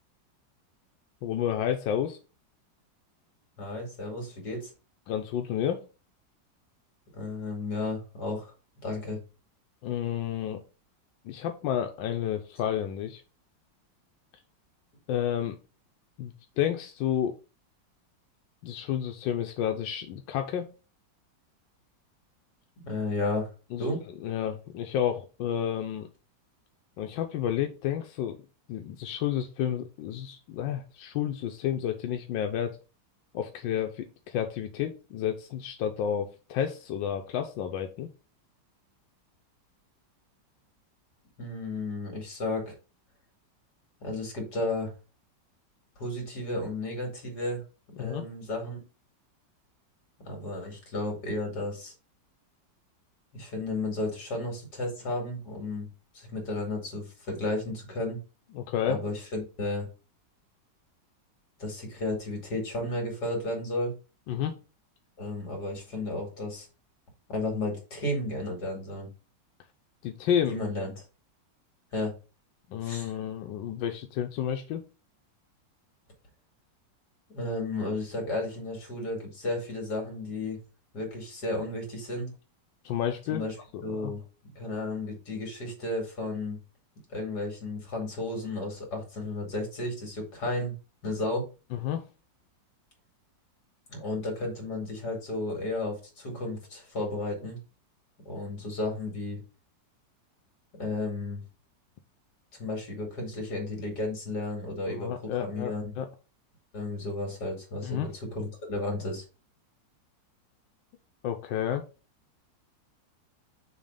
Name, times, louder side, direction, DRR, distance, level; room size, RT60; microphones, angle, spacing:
voice 1, 1.2-2.2 5.1-5.8 9.8-10.6 11.2-13.2 15.1-15.6 16.2-17.4 18.6-20.7 23.7-23.9 24.2-26.1 27.0-28.4 28.7-32.8 33.3-38.1 47.9-48.2 58.5-59.0 64.3-64.6 70.0-70.6 72.7-74.8 82.8-83.4 83.7-84.1 91.7-92.1 104.9-106.1 107.8-108.1 111.2-111.8, left 9 dB, 90° left, 5 dB, 1.4 m, -31 dB
voice 2, 3.6-4.7 7.1-8.5 8.8-9.2 22.8-23.5 23.8-24.0 41.4-42.7 44.0-44.9 46.0-47.6 48.0-48.8 50.3-51.9 53.3-55.9 56.1-58.2 58.9-59.9 61.6-64.0 65.2-66.7 67.3-69.1 70.5-71.0 71.9-72.1 72.8-73.1 77.3-80.6 80.9-82.3 83.3-83.5 83.8-84.2 84.6-86.6 87.1-90.7 91.0-91.5 93.9-97.6 98.3-99.4 100.8-101.4 102.6-105.1 105.4-106.0 106.7-109.2, left 2 dB, 60° left, 2 dB, 2.8 m, -33 dB
6.4 x 3.2 x 5.2 m, 0.32 s
omnidirectional pair, 2.0 m